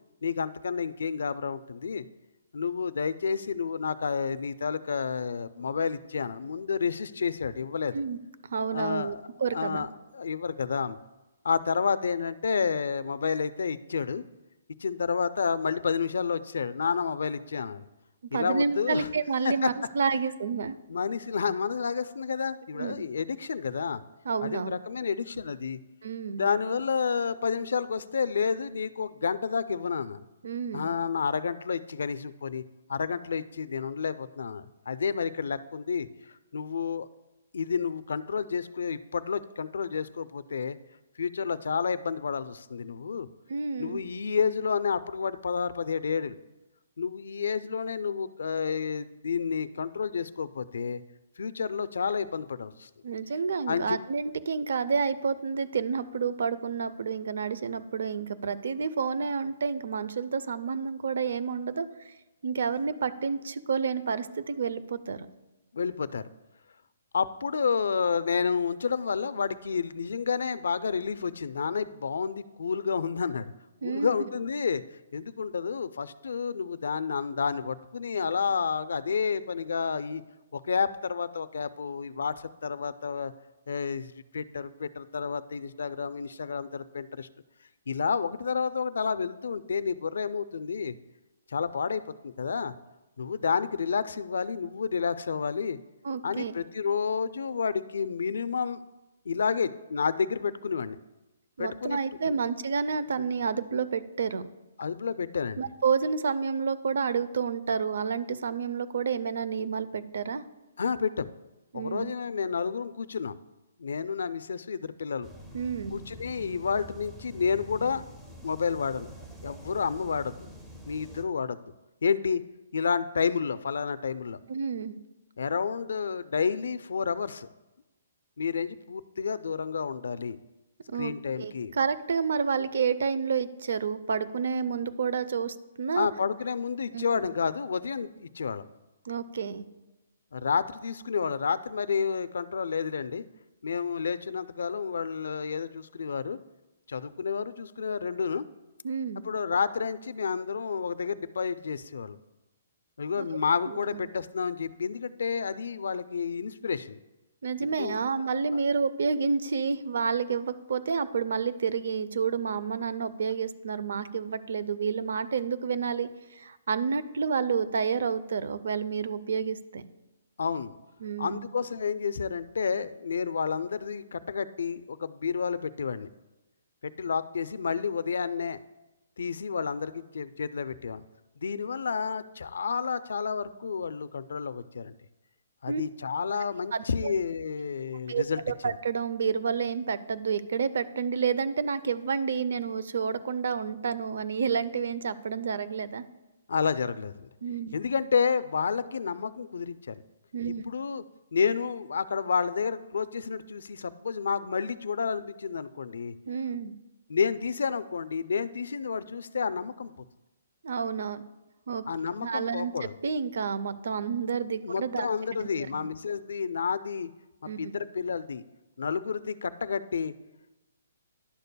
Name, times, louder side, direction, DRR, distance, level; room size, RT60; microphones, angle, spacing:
voice 1, 0.2-2.0 2.5-7.9 8.7-9.2 9.5-11.0 11.4-14.2 14.8-17.8 18.3-19.1 19.4-19.7 20.9-24.0 24.4-25.8 26.3-30.2 30.7-32.6 32.9-36.1 36.5-37.1 37.5-40.8 41.2-43.3 43.8-46.4 47.0-51.0 51.4-52.9 53.7-54.0 65.7-66.2 67.1-73.5 73.8-74.8 75.1-80.2 80.5-82.3 82.6-83.3 83.7-87.3 87.9-90.9 91.5-92.7 93.2-95.8 96.2-98.8 99.3-101.0 101.6-102.0 102.2-102.4 104.8-105.7 110.8-111.3 111.7-113.4 113.8-115.3 115.9-118.0 118.4-119.1 119.4-120.4 120.9-121.6 122.0-122.4 122.7-124.4 125.4-127.5 128.4-130.4 131.0-131.7 135.9-138.7 140.3-143.2 143.6-146.4 146.9-148.5 149.2-152.2 153.0-157.0 157.8-158.0 158.5-158.6 170.4-170.7 171.2-176.1 177.0-178.6 179.2-181.0 181.4-184.9 185.6-188.7 196.5-197.3 197.7-200.0 200.7-201.0 201.3-206.1 207.1-209.9 211.9-212.9 214.6-217.1 217.6-218.4 218.8-220.1, left 6 dB, 70° left, 15 dB, 0.3 m, -30 dB
voice 2, 8.5-9.9 18.3-20.8 22.7-23.0 24.3-24.7 26.0-26.5 30.4-30.9 43.5-44.0 53.0-62.1 62.4-65.3 73.8-74.1 96.0-96.5 101.6-104.4 105.6-110.4 111.7-112.1 115.5-116.0 124.5-125.0 130.9-131.1 131.4-136.1 136.9-137.0 139.1-139.6 148.8-149.2 153.2-153.3 153.7-154.0 157.4-169.8 171.0-171.5 185.7-185.8 186.7-187.1 188.1-196.0 197.4-197.7 200.3-200.6 206.3-206.7 210.6-211.2 211.7-211.8 212.2-212.7 213.0-215.1 215.7-215.8 217.5-217.6, right 5 dB, 60° right, 15 dB, 0.4 m, -29 dB
sound 1, 115.2-121.2, equal, 5° right, 0.6 m, -46 dB
11.0 x 6.7 x 2.2 m, 1.0 s
hypercardioid pair, 180°, 0 cm